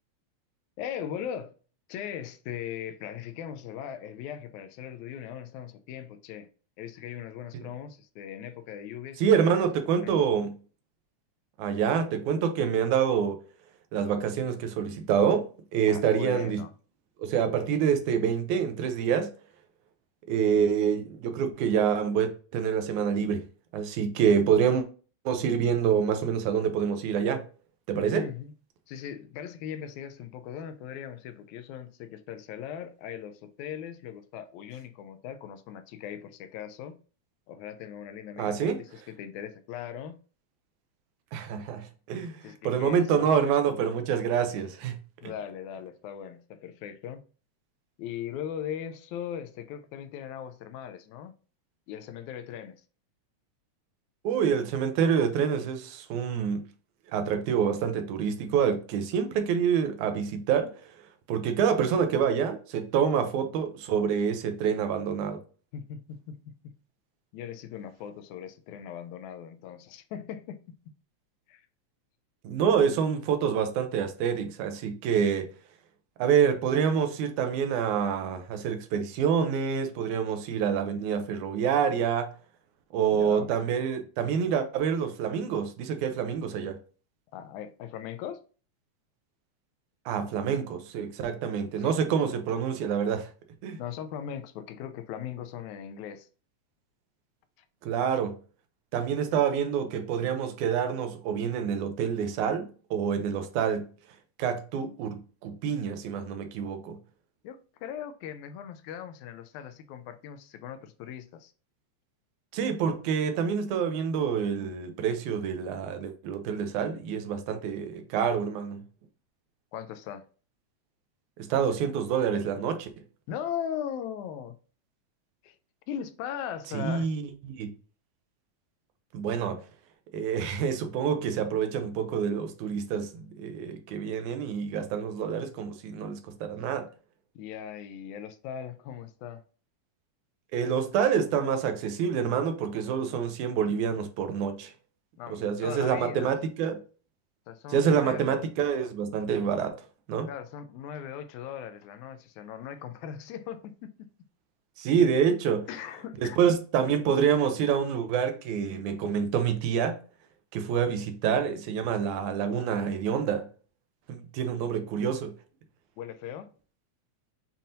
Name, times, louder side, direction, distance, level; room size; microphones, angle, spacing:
voice 1, 0.8-1.5 1.9-6.5 6.8-9.5 10.0-10.2 15.9-16.7 27.9-28.5 28.9-37.0 37.5-40.2 42.4-43.3 45.2-47.2 48.0-51.4 51.9-52.8 65.7-66.7 67.3-70.9 71.5-71.6 83.1-83.5 87.3-88.4 91.8-91.9 92.2-92.3 93.8-96.3 107.4-111.5 119.7-120.3 123.3-124.6 125.4-125.6 125.9-127.1 137.4-139.4 145.2-146.3 147.5-148.5 150.3-153.9 155.7-156.4 160.8-160.9 166.0-166.5, left 9 dB, 85° left, 1.9 m, -39 dB
voice 2, 9.2-10.6 11.6-13.4 13.9-16.6 17.2-19.3 20.3-23.5 23.7-24.9 25.3-27.5 27.9-28.3 38.4-38.8 41.3-42.4 42.6-45.0 54.2-56.7 57.1-60.8 61.3-65.4 72.4-75.5 76.2-82.3 82.9-86.8 90.1-93.3 93.6-93.8 97.8-98.4 98.9-103.9 104.4-107.0 112.5-118.9 121.4-122.9 126.7-127.8 129.1-129.6 130.1-136.9 140.5-144.7 145.3-146.8 147.7-149.8 150.1-150.3 154.8-155.7 156.4-160.0 160.5-163.5 164.1-165.3, right 7 dB, 90° right, 2.1 m, -27 dB
7.2 x 2.6 x 2.7 m
omnidirectional pair, 3.3 m